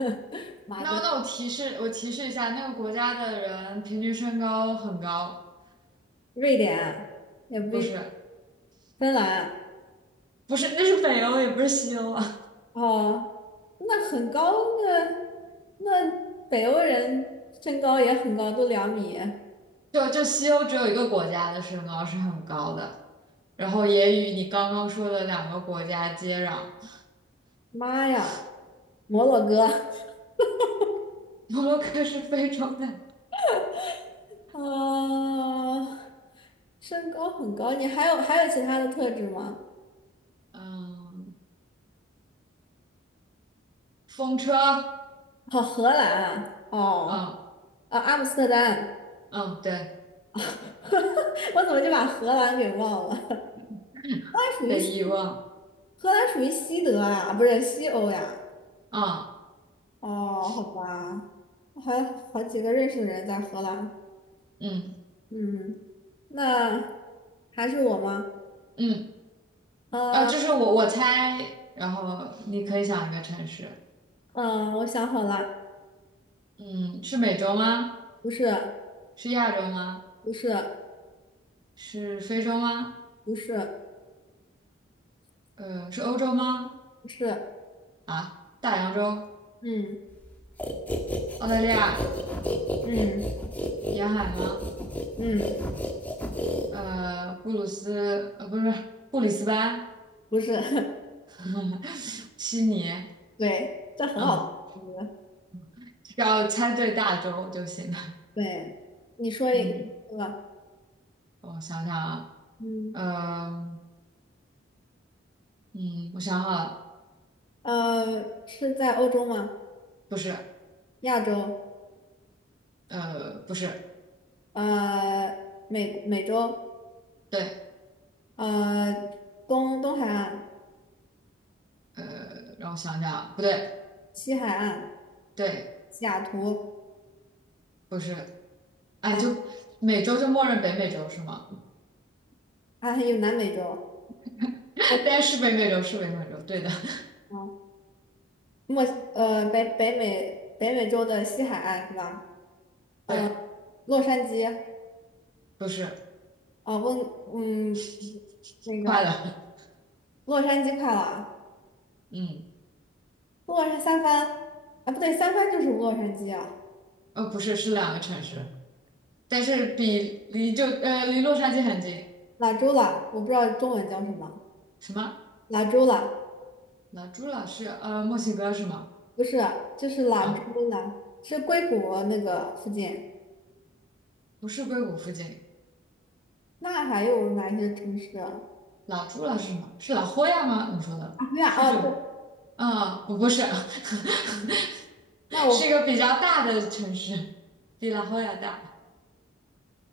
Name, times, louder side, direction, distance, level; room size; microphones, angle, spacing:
voice 1, 0.0-1.0 6.4-7.0 7.5-7.9 9.0-9.5 12.7-13.3 13.8-15.1 15.8-16.2 16.5-17.3 17.6-19.4 27.7-28.4 29.1-30.0 30.4-30.9 33.3-34.0 34.5-36.1 36.8-39.5 45.5-46.5 46.7-47.2 47.9-48.9 50.3-53.4 54.3-54.9 56.0-58.4 60.0-61.2 61.8-63.9 65.3-65.7 66.3-66.9 67.6-68.2 69.9-70.3 74.3-75.5 78.2-78.7 80.2-80.7 83.3-83.7 87.0-87.4 89.6-90.0 92.8-93.3 95.2-95.6 100.3-100.9 103.4-103.7 104.0-104.4 104.8-105.1 108.4-108.7 109.2-109.7 110.1-110.3 112.6-113.0 117.6-119.5 121.0-121.6 124.5-125.3 125.7-126.5 128.4-129.1 129.5-130.4 134.2-134.8 136.0-136.6 139.1-139.2 142.8-143.8 144.9-145.0 147.3-147.5 148.7-150.3 150.6-152.2 153.1-153.3 153.9-154.6 156.7-158.2 158.7-159.1 160.3-161.3 163.5-164.3 164.9-166.5 172.4-174.3 175.5-176.1 179.2-180.9 181.2-183.0 186.6-188.4 191.2-191.9 195.3-195.6, left 2 dB, 25° left, 1.2 m, -25 dB
voice 2, 0.8-5.4 7.7-8.1 10.5-12.4 19.9-23.0 23.6-27.0 28.2-28.4 31.5-33.0 40.5-41.3 44.1-44.9 47.1-47.3 49.3-49.9 53.7-54.3 54.7-55.4 58.9-59.3 60.4-60.6 64.6-64.9 68.8-69.1 70.1-73.8 76.6-78.0 79.2-80.0 81.8-83.0 85.6-86.8 88.1-88.3 88.6-89.3 91.4-92.1 93.9-94.7 96.7-99.9 101.4-103.1 104.2-104.4 105.5-108.1 109.5-109.9 111.4-112.3 112.9-113.8 115.7-116.8 120.1-120.5 122.9-123.8 127.3-127.6 132.0-133.7 135.4-135.7 137.9-138.3 139.0-139.4 139.8-141.6 144.3-147.1 153.1-153.3 155.6-156.0 157.7-158.1 158.9-159.3 162.1-162.4 167.2-168.6 169.3-172.1 174.8-175.2 176.9-178.9 180.2-180.4 184.4-185.4 188.9-191.2 191.6-191.9 192.6-194.8 195.3-197.4 197.8-198.7, right 2 dB, 25° right, 1.1 m, -27 dB
sound 1, 90.6-97.1, equal, 10° left, 1.6 m, -31 dB
12.0 x 11.0 x 9.2 m
head